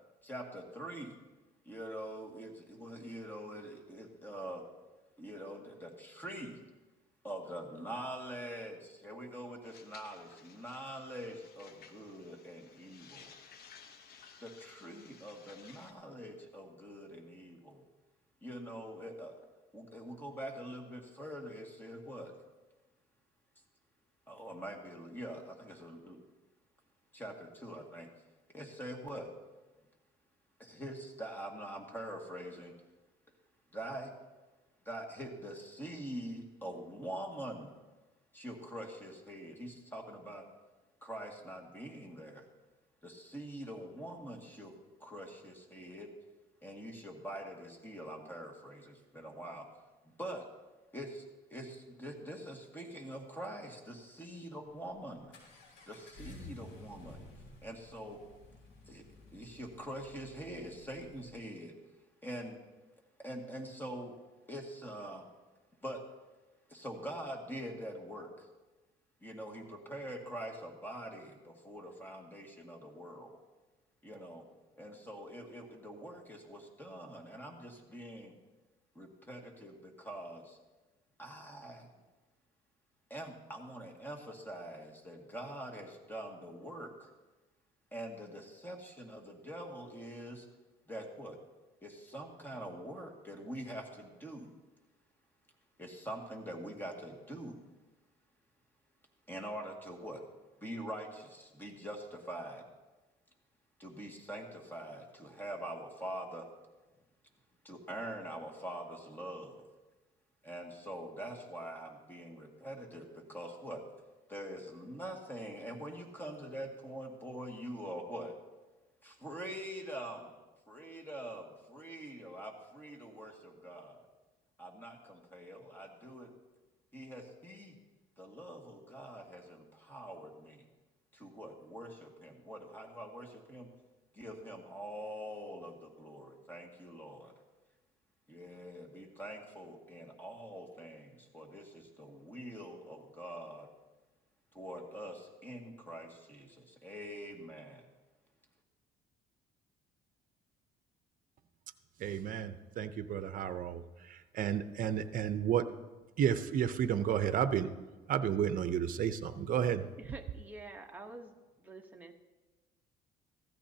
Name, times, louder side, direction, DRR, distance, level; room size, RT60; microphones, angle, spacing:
voice 1, 0.2-1.1 1.7-4.6 5.2-6.6 7.2-13.4 14.4-17.8 18.4-19.4 19.7-22.3 24.3-26.2 27.1-28.1 28.5-29.3 30.6-32.7 33.7-34.1 34.9-37.7 38.3-40.5 41.0-42.5 43.0-44.7 45.0-46.1 46.6-49.7 50.0-50.5 50.9-51.3 51.5-55.3 55.9-57.3 57.6-58.2 58.9-59.0 59.3-61.8 62.2-62.6 63.2-64.2 64.5-65.3 65.8-66.0 66.7-68.5 69.2-73.3 74.0-74.4 74.8-78.3 79.0-80.6 81.2-81.9 83.1-87.1 87.9-90.5 90.9-91.4 91.8-94.5 95.8-97.6 99.3-100.2 100.6-102.6 103.8-106.5 107.6-109.6 110.4-113.8 114.3-118.3 119.0-120.3 120.7-124.1 124.6-126.3 126.9-127.8 128.2-130.6 131.1-133.7 134.1-137.3 138.3-143.7 144.5-147.8, right 1 dB, 10° left, 1 dB, 2.0 m, -44 dB
sound 1, 9.6-15.9, left 6 dB, 70° left, 1.0 m, -57 dB
Accelerating revving vroom, 54.6-61.2, left 2 dB, 90° left, 3.5 m, -54 dB
voice 2, 152.0-155.6 156.2-157.7 158.1-159.9, right 9 dB, 55° right, 11 dB, 0.7 m, -32 dB
voice 3, 160.0-162.1, right 2 dB, 10° right, 2 dB, 1.1 m, -48 dB
15.5 x 13.5 x 2.8 m, 1.2 s
cardioid pair, 110°, 17 cm